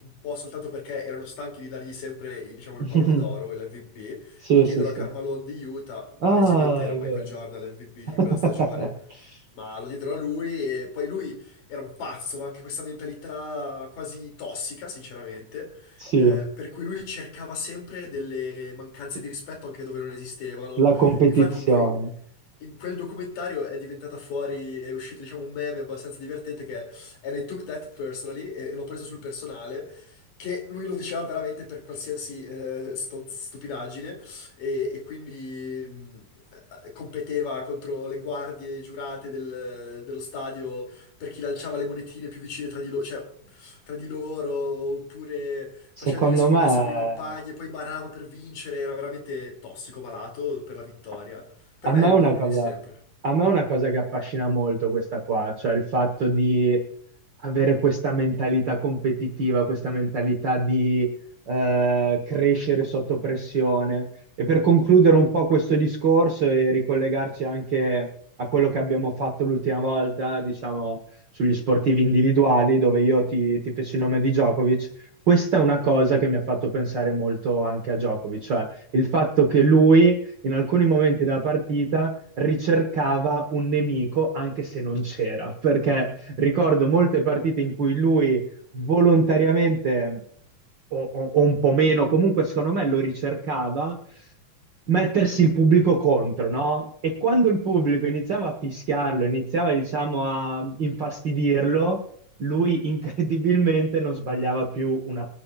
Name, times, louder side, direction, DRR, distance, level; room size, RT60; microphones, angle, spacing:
voice 1, 0.0-8.9 9.5-20.8 21.3-21.9 22.6-36.2 36.5-51.5 51.8-52.8, left 4 dB, 85° left, 0 dB, 4.2 m, -34 dB
voice 2, 2.8-3.3 4.5-4.7 6.2-7.2 8.1-8.9 16.0-16.4 20.8-22.1 46.0-47.3 51.8-52.7 53.2-56.8 57.4-61.1 61.5-64.1 64.4-68.1 68.4-71.0 71.3-74.9 75.3-78.7 78.9-80.2 80.4-88.4 88.7-90.2 90.9-93.9 94.9-102.0 102.4-105.3, right 4 dB, 55° right, 2 dB, 1.3 m, -22 dB
24.5 x 9.5 x 2.4 m, 0.63 s
omnidirectional pair, 3.7 m